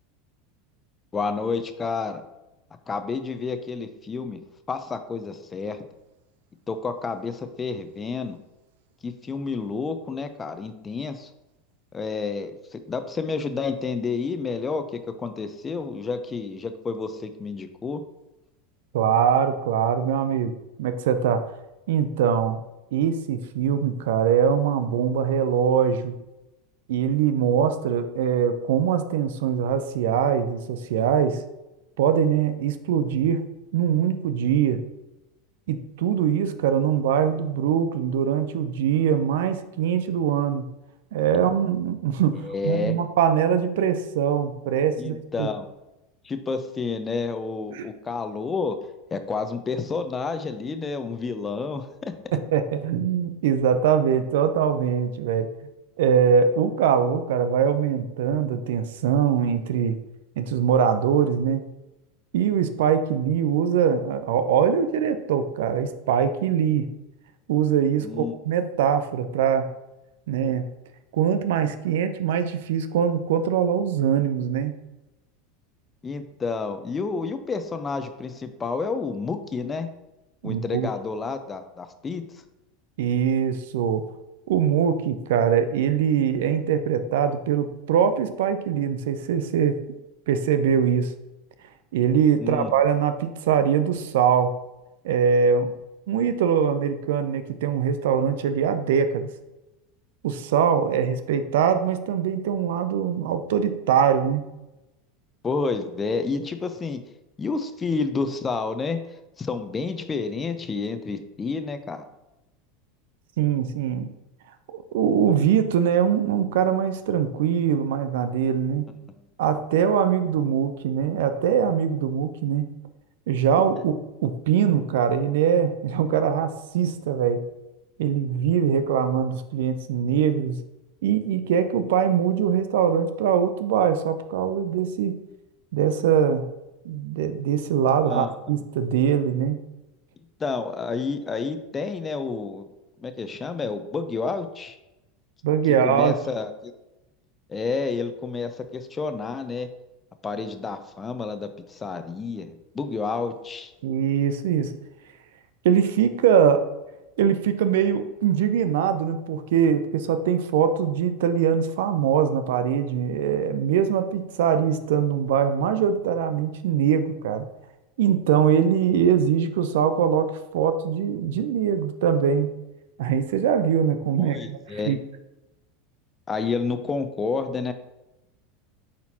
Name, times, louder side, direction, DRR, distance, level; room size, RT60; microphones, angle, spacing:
voice 1, 1.1-2.2 2.9-4.4 4.7-5.8 6.7-8.4 9.0-11.3 11.9-18.0 42.4-43.0 45.0-45.7 46.2-48.8 49.1-52.2 68.0-68.3 76.0-79.9 80.4-82.3 92.4-92.7 105.4-107.0 107.4-109.0 109.4-112.1 119.1-119.2 138.1-138.3 140.4-142.7 143.0-144.8 145.8-146.7 147.5-149.7 150.2-153.7 174.2-175.0 176.3-177.7, left 4 dB, 25° left, 9 dB, 0.7 m, -30 dB
voice 2, 18.9-20.5 20.8-21.4 21.9-22.6 22.9-26.1 26.9-31.4 32.0-33.4 33.7-34.8 35.7-40.7 41.1-45.5 47.7-47.9 52.3-55.5 56.0-60.0 60.4-61.6 62.3-66.9 67.5-69.7 70.3-70.6 71.1-74.7 80.4-80.9 83.0-84.0 84.5-89.8 90.3-91.1 91.9-94.5 95.0-95.7 96.1-99.3 100.2-104.4 113.4-114.1 114.7-118.9 119.4-122.7 123.3-124.0 124.2-127.4 128.0-130.6 131.0-135.1 135.7-136.5 136.8-139.6 145.4-146.1 153.8-154.7 155.6-156.6 157.2-167.5 168.0-172.5 173.0-174.6 174.8-175.0, right 8 dB, 70° right, 10 dB, 0.5 m, -22 dB
8.4 x 4.3 x 2.8 m, 0.98 s
hypercardioid pair, 85°, 0 cm